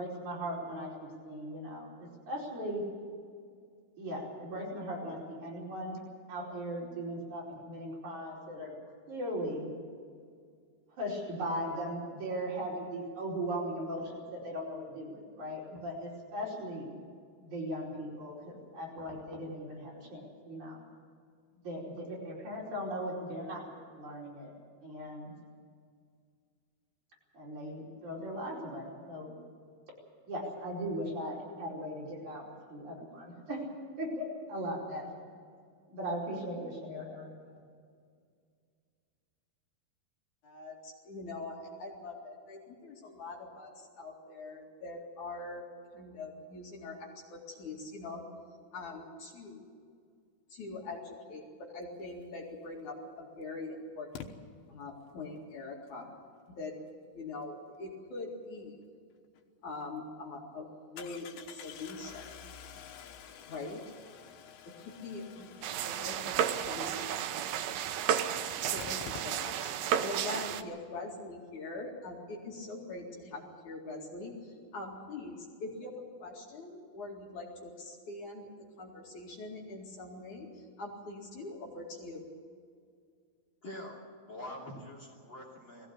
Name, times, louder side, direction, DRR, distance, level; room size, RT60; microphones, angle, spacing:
voice 1, 0.0-2.8 4.0-6.0 6.3-8.7 9.1-9.7 11.0-16.9 17.4-20.8 21.6-23.7 23.9-24.5 24.8-25.3 27.3-29.3 30.3-32.4 32.7-33.6 34.0-35.1 35.9-37.6, equal, 50° right, -4 dB, 6.2 m, -38 dB
voice 2, 40.4-45.7 45.9-48.2 48.7-49.6 50.5-54.2 54.7-56.2 56.6-56.7 57.1-58.8 59.6-62.3 63.5-63.8 64.7-67.3 68.6-69.7 70.0-78.5 78.8-82.2, left 3 dB, 55° left, -1 dB, 3.5 m, -43 dB
Engine starting, 52.6-52.7 54.1-54.3 59.4-59.5 59.8-59.9 61.0-69.8 70.1-70.2 70.4-70.5, left 8 dB, 80° left, 3.0 m, -50 dB
sound 1, 65.6-70.6, right 9 dB, 75° right, 2.5 m, -32 dB
voice 3, 83.6-85.9, left 1 dB, 35° left, -1 dB, 3.3 m, -45 dB
20.0 x 16.0 x 8.5 m, 2.1 s
omnidirectional pair, 4.3 m